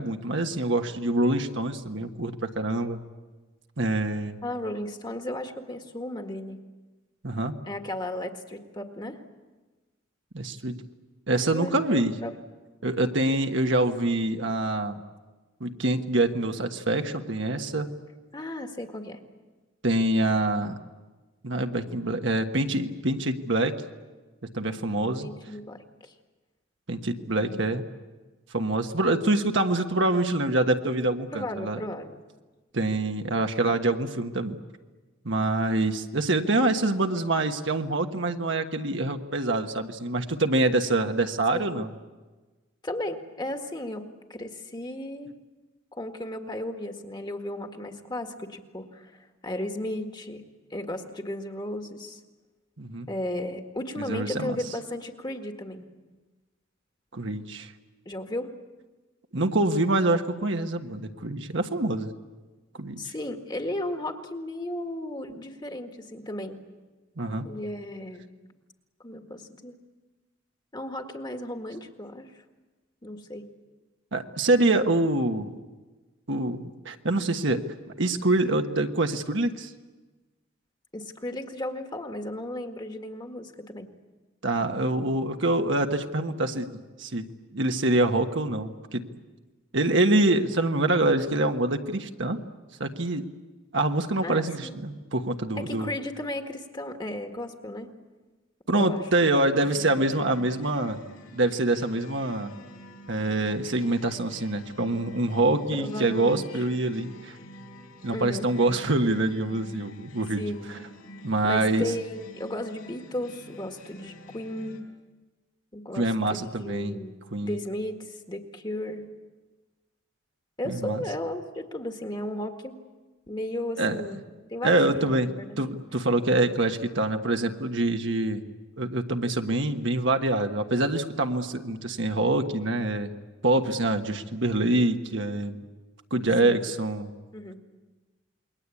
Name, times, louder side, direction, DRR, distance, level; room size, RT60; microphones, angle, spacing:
voice 1, 0.0-3.0 3.8-4.4 7.2-7.5 10.3-10.8 11.3-12.1 12.8-15.0 15.6-17.9 19.8-20.7 21.4-23.7 24.5-25.3 26.9-27.8 28.5-31.8 32.7-34.6 35.2-41.9 52.8-53.1 54.1-54.5 57.1-57.7 59.3-62.1 62.8-63.0 67.2-67.5 74.1-75.6 76.3-77.6 78.0-79.7 84.4-86.7 87.0-87.3 87.5-89.1 89.7-92.4 92.8-93.2 93.7-95.9 98.7-101.0 101.3-102.5 103.1-107.4 108.0-110.4 111.2-111.9 115.9-117.0 117.3-117.5 120.6-121.0 123.8-124.0 124.6-125.3 125.6-128.4 128.8-133.1 133.4-135.6 136.1-137.1, right 2 dB, 60° right, 5 dB, 1.4 m, -25 dB
voice 2, 4.4-6.6 7.7-9.2 11.5-12.4 18.3-19.2 25.2-26.1 27.3-27.8 31.3-32.2 41.5-41.8 42.8-45.3 45.9-50.4 50.7-52.2 53.1-55.9 58.1-58.5 63.0-66.6 67.4-68.3 69.0-69.7 70.7-72.4 73.0-73.5 80.9-83.9 94.2-94.8 95.6-97.9 98.7-99.1 105.7-106.6 108.1-108.5 110.4-110.7 111.4-114.8 115.7-117.1 117.4-119.1 120.6-122.8 123.3-124.2 124.5-125.7 136.4-136.7 137.3-137.6, left 1 dB, 20° left, 5 dB, 1.8 m, -35 dB
sound 1, 99.6-114.8, equal, 90° left, 5.2 m, -47 dB
28.0 x 22.0 x 8.5 m, 1.3 s
head